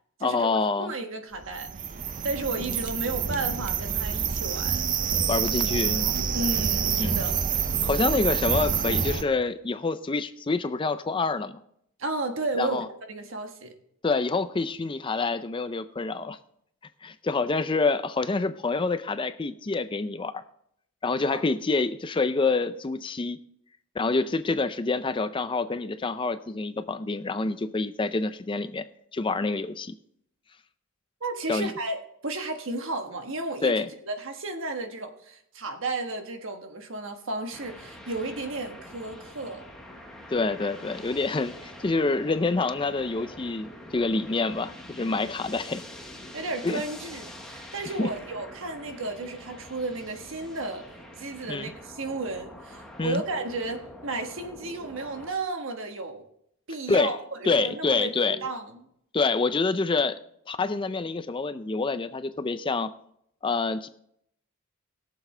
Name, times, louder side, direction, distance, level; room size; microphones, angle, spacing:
voice 1, 0.2-0.9 5.3-6.2 7.0-7.2 7.8-11.6 12.6-12.9 14.0-16.4 17.0-20.3 21.0-23.4 24.0-28.8 29.1-29.9 31.5-31.7 33.6-33.9 40.3-45.8 46.6-46.8 48.0-48.1 51.5-51.7 53.0-53.2 56.9-57.1 57.5-58.4 59.1-60.2 60.5-62.9 63.4-63.9, left 3 dB, 25° left, 0.4 m, -27 dB
voice 2, 0.8-1.7 2.2-4.8 6.3-7.4 12.0-12.8 13.1-13.7 21.3-21.4 31.2-33.7 34.1-39.6 46.3-50.9 51.2-56.2 56.7-58.6, right 2 dB, 60° right, 1.4 m, -33 dB
sound 1, 1.4-9.2, right 7 dB, 35° right, 0.6 m, -27 dB
sound 2, 37.5-55.3, left 1 dB, 5° left, 1.3 m, -45 dB
21.0 x 7.2 x 3.3 m
head